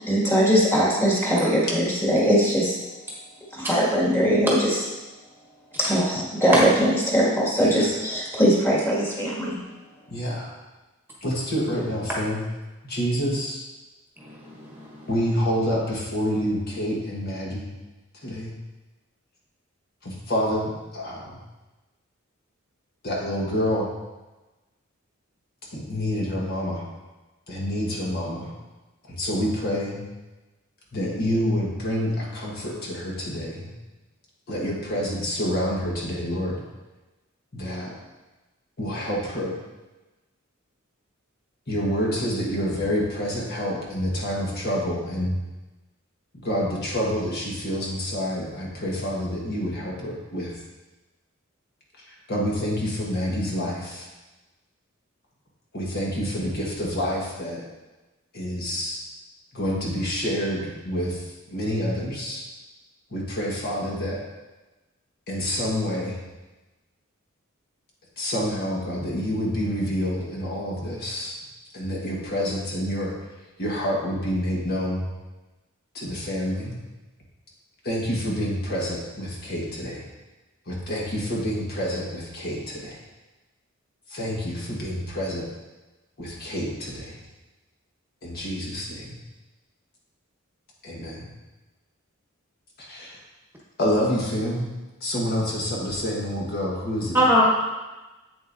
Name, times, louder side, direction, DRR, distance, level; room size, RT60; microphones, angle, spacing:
voice 1, 0.0-2.8 3.5-4.8 5.8-9.6, equal, 15° left, -5 dB, 2.0 m, -21 dB
voice 2, 10.1-10.5 11.2-12.4 12.8-13.7 15.1-17.7 18.2-18.5 20.0-21.4 23.0-23.9 25.7-26.9 27.5-28.5 29.1-30.0 30.9-33.7 34.5-36.6 37.5-37.9 38.8-39.5 41.7-45.3 46.4-50.6 52.0-54.1 55.7-57.6 58.3-59.1 59.5-62.5 63.1-64.2 65.3-66.2 68.2-71.4 71.7-73.1 73.6-75.1 75.9-76.8 77.8-80.0 80.7-83.0 84.1-85.5 86.2-87.2 88.2-89.1 90.8-91.3 92.8-93.2 93.8-94.6 95.0-97.2, equal, 50° left, -3 dB, 1.5 m, -28 dB
voice 3, 14.2-15.1 97.1-97.5, equal, 10° right, -4 dB, 1.3 m, -22 dB
8.4 x 7.7 x 2.7 m, 1.1 s
head